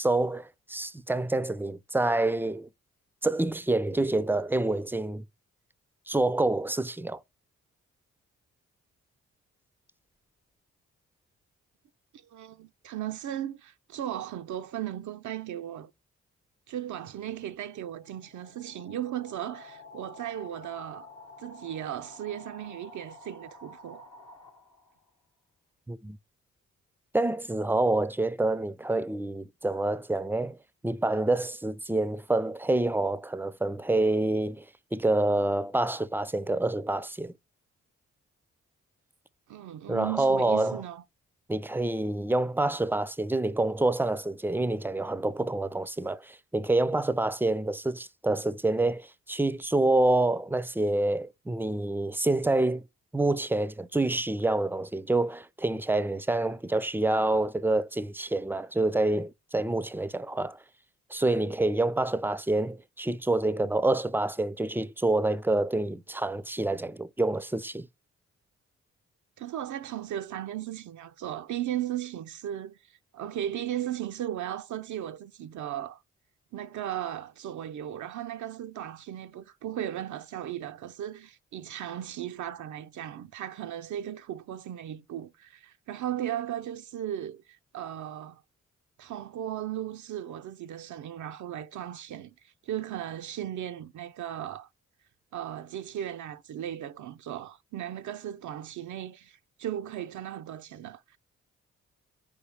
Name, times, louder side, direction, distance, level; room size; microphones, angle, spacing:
voice 1, 0.0-2.7 3.2-5.2 6.1-7.2 25.9-26.2 27.1-30.6 30.8-34.7 34.9-37.3 39.9-40.8 41.5-52.8 53.1-60.6 61.1-67.9, right 2 dB, 5° right, 0.4 m, -27 dB
voice 2, 12.1-15.9 16.7-21.1 21.4-24.0 39.5-41.0 69.4-76.0 76.5-88.4 89.0-94.7 95.3-101.2, right 11 dB, 65° right, 0.5 m, -36 dB
sound 1, 17.3-25.1, left 2 dB, 60° left, 1.0 m, -50 dB
4.8 x 3.6 x 2.9 m
supercardioid pair, 40°, 33 cm